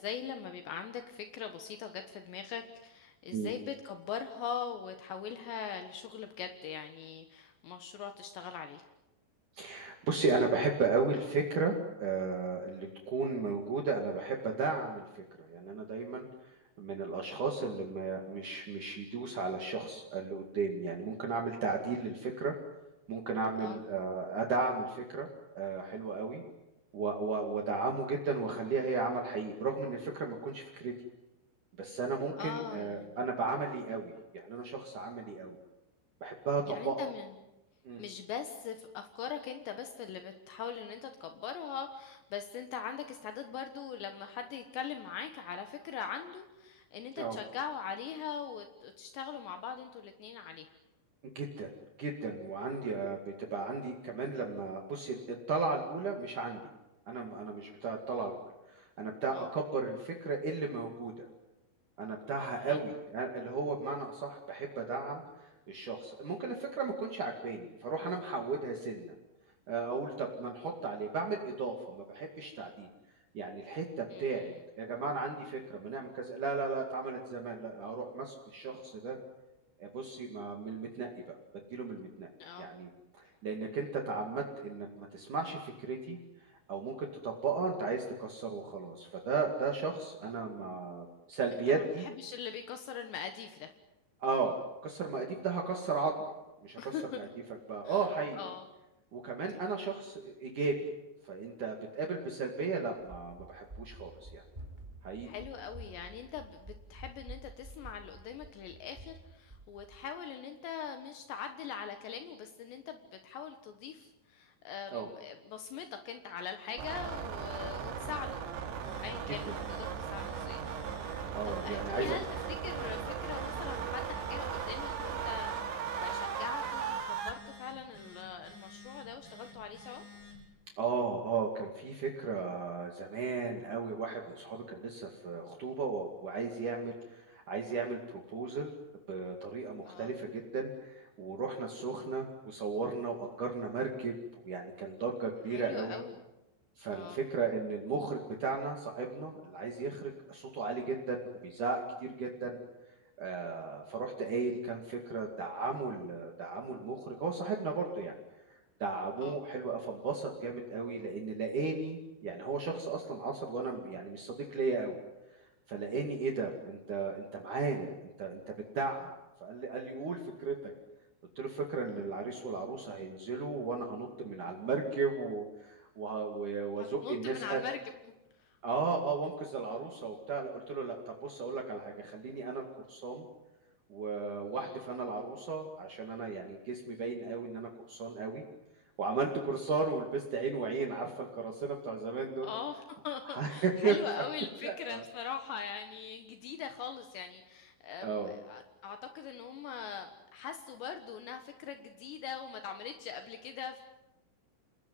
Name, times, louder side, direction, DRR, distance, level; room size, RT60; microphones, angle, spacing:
voice 1, 0.0-8.8 23.6-23.8 32.4-33.2 36.7-37.3 38.0-50.7 59.3-59.5 62.7-62.8 74.1-74.5 82.4-82.7 91.7-93.7 96.8-97.3 97.9-98.1 98.4-98.7 105.2-118.5 119.0-120.6 121.5-122.3 122.6-130.0 139.8-140.1 145.5-146.1 146.9-147.2 159.2-159.4 176.8-177.8 178.4-178.6 184.6-184.8 192.4-203.8, left 8 dB, 75° left, 7 dB, 3.5 m, -42 dB
voice 2, 9.6-11.7 12.0-16.3 16.8-22.5 23.1-25.3 25.5-26.4 26.9-30.9 31.8-35.6 36.2-37.1 37.8-38.0 47.2-47.4 51.3-51.7 52.0-53.2 53.5-56.6 57.1-58.4 58.7-61.3 62.0-69.1 69.7-72.9 73.3-79.2 79.8-81.1 81.7-82.3 82.6-82.9 83.2-86.2 86.7-92.1 94.2-96.3 96.6-97.3 97.7-98.4 99.1-100.9 101.3-104.4 105.0-105.3 114.9-115.1 119.3-119.5 121.3-122.2 130.8-138.7 139.1-144.1 144.4-146.0 146.8-152.6 153.2-158.1 158.8-165.0 165.7-168.4 168.7-169.1 169.4-170.7 171.4-177.6 178.6-183.3 183.9-188.4 189.0-192.5 193.2-194.0 194.6-195.0 198.0-198.3, right 4 dB, 50° right, 2 dB, 3.4 m, -35 dB
Run, 103.0-110.0, right 1 dB, 10° right, 2.6 m, -50 dB
sound 1, 116.8-127.3, right 8 dB, 80° right, 4.2 m, -37 dB
Telephone, 118.5-130.5, left 2 dB, 35° left, 8.3 m, -53 dB
29.0 x 20.0 x 9.5 m, 0.98 s
omnidirectional pair, 5.2 m